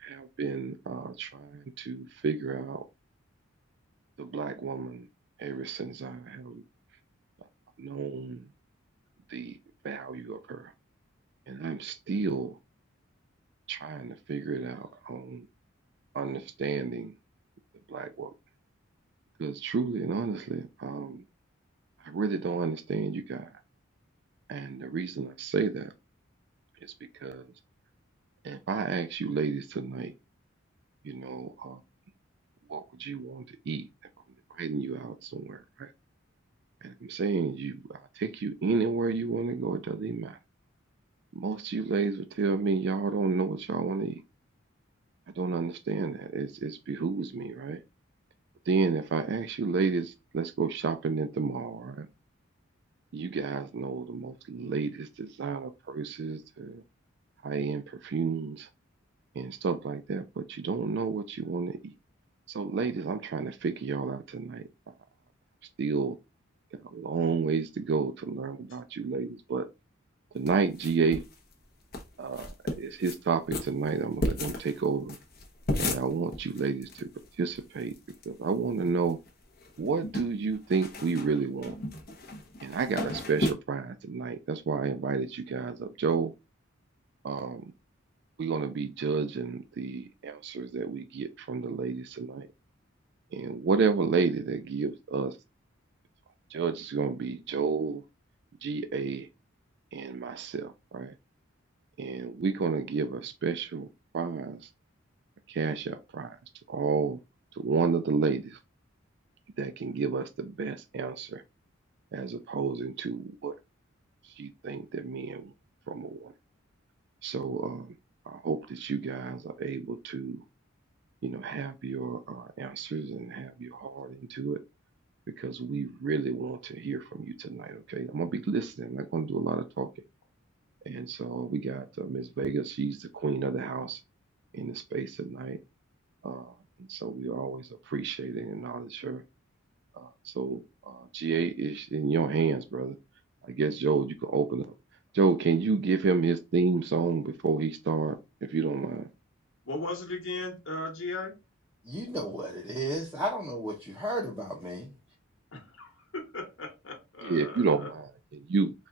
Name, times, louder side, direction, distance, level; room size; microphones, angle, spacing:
voice 1, 0.0-2.8 4.2-5.1 5.4-6.6 7.8-8.5 9.3-9.6 9.8-10.7 11.5-12.6 13.7-15.5 16.1-17.1 17.9-18.3 19.4-21.2 22.0-23.5 24.5-25.9 26.8-26.9 27.2-27.4 28.4-30.1 31.0-31.8 32.7-33.8 34.5-35.9 36.8-40.4 41.3-44.2 45.4-47.8 48.7-52.1 53.1-56.8 57.4-58.7 59.4-61.9 62.5-64.6 65.8-66.2 66.9-69.7 70.3-71.2 72.2-75.2 75.8-77.1 77.4-77.9 78.3-79.2 79.8-81.8 82.6-86.3 87.2-87.6 88.4-92.5 93.3-95.4 96.5-98.0 98.6-99.3 99.9-101.1 102.0-103.9 104.1-104.7 105.5-106.4 106.7-107.2 107.5-108.6 109.6-111.4 112.1-113.5 114.2-115.5 115.9-116.3 117.2-117.9 118.3-120.4 121.2-124.6 125.4-129.9 130.9-134.0 134.5-135.6 136.2-136.5 136.9-139.2 139.9-143.0 143.4-144.7 145.1-148.1 148.4-149.1 157.2-158.7, right 4 dB, 55° right, 0.3 m, -31 dB
sound 1, 70.5-71.4 71.6-71.7 71.9-72.0 72.3-73.2 73.5-77.0 77.3-77.4 77.5-78.2 78.7-79.3 79.6-83.5, left 1 dB, 45° left, 0.9 m, -34 dB
voice 2, 149.6-151.3 155.5-157.9, left 2 dB, 70° left, 1.3 m, -37 dB
voice 3, 151.8-155.0, right 1 dB, 10° right, 0.7 m, -34 dB
4.2 x 2.3 x 3.6 m
head